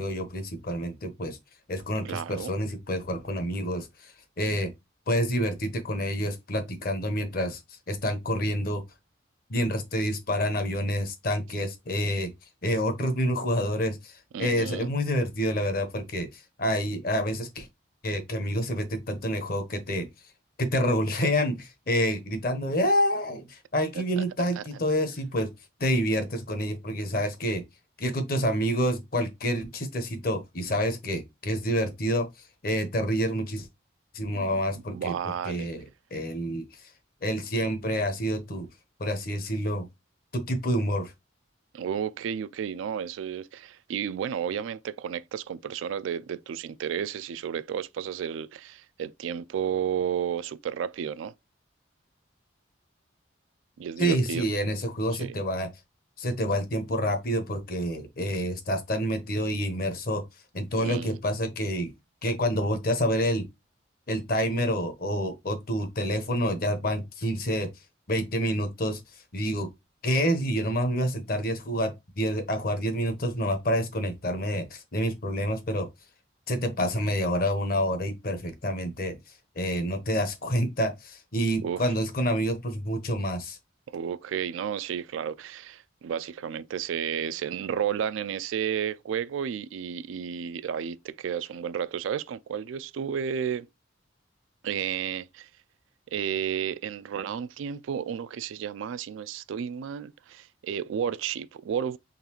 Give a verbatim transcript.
yo principalmente, pues es con otras Claro, personas y puedes jugar con amigos, eh, puedes divertirte con ellos platicando mientras están corriendo, mientras te disparan aviones, tanques, eh, eh, otros mismos jugadores. Eh, es, es ujú, muy divertido, la verdad, porque hay a veces que, que- que amigos se meten tanto en el juego que te, que te revolean eh, gritando, ¡ay! Aquí viene un tanque y todo eso, y pues te diviertes con ellos porque sabes que, que con tus amigos cualquier chistecito y sabes que, que es divertido, eh, te ríes muchísimo más porque, vale. porque él, él siempre ha sido tu, por así decirlo, tu tipo de humor. Ok, ok, no, eso es. Y bueno, obviamente conectas con personas de, de tus intereses y sobre todo pasas el, el tiempo súper rápido, ¿no? Y es Sí, divertido. sí, en ese juego se te Sí. va, se te va el tiempo rápido porque eh, estás tan metido y inmerso en todo lo que Mm, pasa que, que cuando volteas a ver el, el timer o, o, o tu teléfono ya van quince veinte minutos y digo, ¿qué es? Y yo nomás me iba a sentar diez jugar, diez a jugar diez minutos nomás para desconectarme de, de mis problemas, pero se te pasa media hora, una hora y perfectamente eh, no te das cuenta. Y uf, cuando es con amigos, pues mucho más. ok, no, sí, claro. Básicamente se, se enrolan en ese juego y, y, y ahí te quedas un buen rato. ¿Sabes con cuál yo estuve eh, eh, enrolado un tiempo? Uno que se llama, si no estoy mal, eh, Warship, World of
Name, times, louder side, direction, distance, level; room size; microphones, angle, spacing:
voice 1, 0.0-1.4 1.7-4.7 5.1-7.6 7.9-8.8 9.5-12.3 12.6-17.7 18.0-20.1 20.6-25.5 25.8-27.6 28.0-32.3 32.6-33.7 34.1-35.2 35.4-35.8 36.1-36.8 37.2-38.7 39.0-39.9 40.3-41.1 54.0-55.7 56.2-60.2 60.5-61.9 62.2-63.4 64.1-67.7 68.1-69.0 69.3-69.7 70.0-75.9 76.5-79.2 79.6-83.6, equal, 50° left, 0.8 m, -28 dB
voice 2, 2.0-2.5 14.3-14.9 24.2-24.3 24.6-24.7 34.3-35.7 41.7-51.3 53.8-54.4 55.2-55.4 60.8-61.2 81.6-81.9 83.9-93.7 94.6-95.5 96.1-102.0, right 8 dB, 80° right, 0.3 m, -32 dB
3.9 x 3.1 x 2.9 m
head